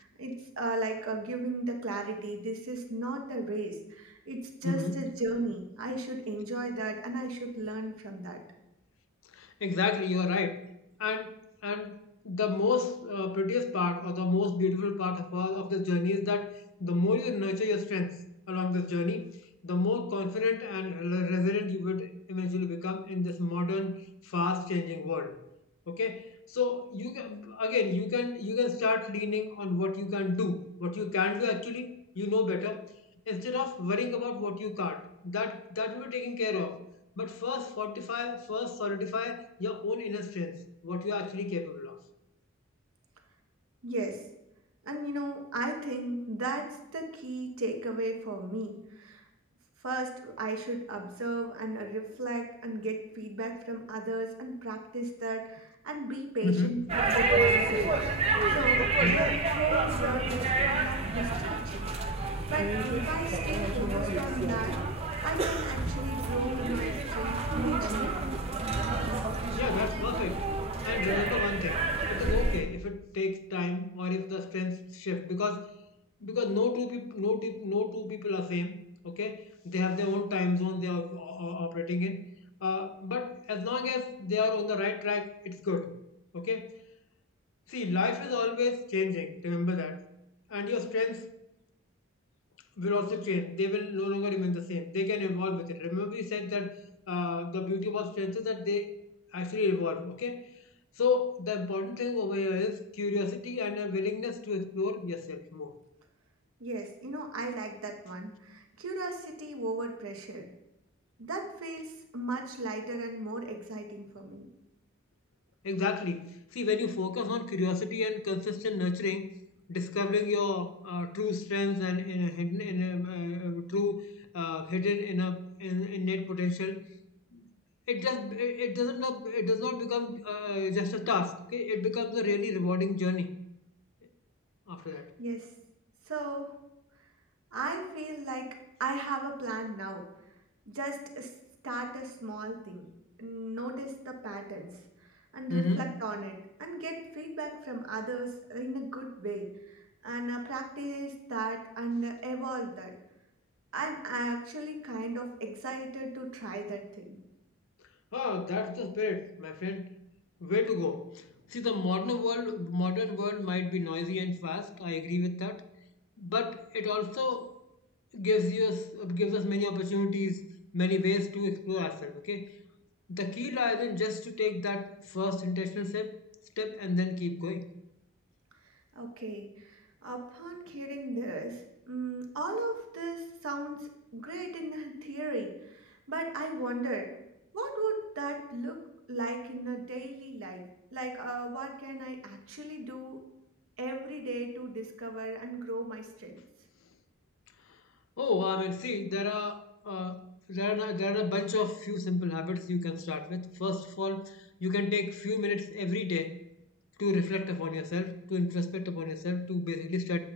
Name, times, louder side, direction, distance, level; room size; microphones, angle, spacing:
voice 1, 0.0-8.4 43.8-44.2 44.8-49.3 49.8-58.2 58.5-61.9 62.2-68.3 106.6-110.5 111.2-114.5 134.9-135.5 136.1-136.6 137.5-138.5 138.8-140.1 140.7-141.3 141.6-142.9 143.2-144.8 145.1-152.9 153.7-157.2 178.9-187.1 187.5-188.8 189.1-193.2 193.8-196.4, right 2 dB, 85° right, 1.0 m, -36 dB
voice 2, 4.6-4.9 9.4-10.6 11.0-16.5 16.8-18.2 18.5-19.3 19.6-24.0 24.2-25.4 25.9-32.9 33.3-36.8 37.2-40.6 40.8-42.0 56.4-56.8 59.0-59.2 69.6-70.4 70.8-71.8 72.1-75.7 76.2-78.8 79.0-82.2 82.6-85.9 86.3-86.8 87.7-90.0 90.5-91.3 92.8-96.7 97.1-98.9 99.3-100.4 101.0-105.7 115.6-119.3 119.7-124.0 124.3-126.8 127.3-127.4 127.9-133.3 134.7-135.1 145.5-145.9 158.1-159.9 160.4-161.2 161.5-165.6 166.2-167.5 168.1-170.4 170.7-172.5 173.1-176.1 176.6-177.7 198.2-200.2 200.5-206.3 207.0-210.2, left 4 dB, 75° left, 0.5 m, -31 dB
sound 1, 56.9-72.6, right 3 dB, 30° right, 0.5 m, -29 dB
8.7 x 7.5 x 2.3 m
head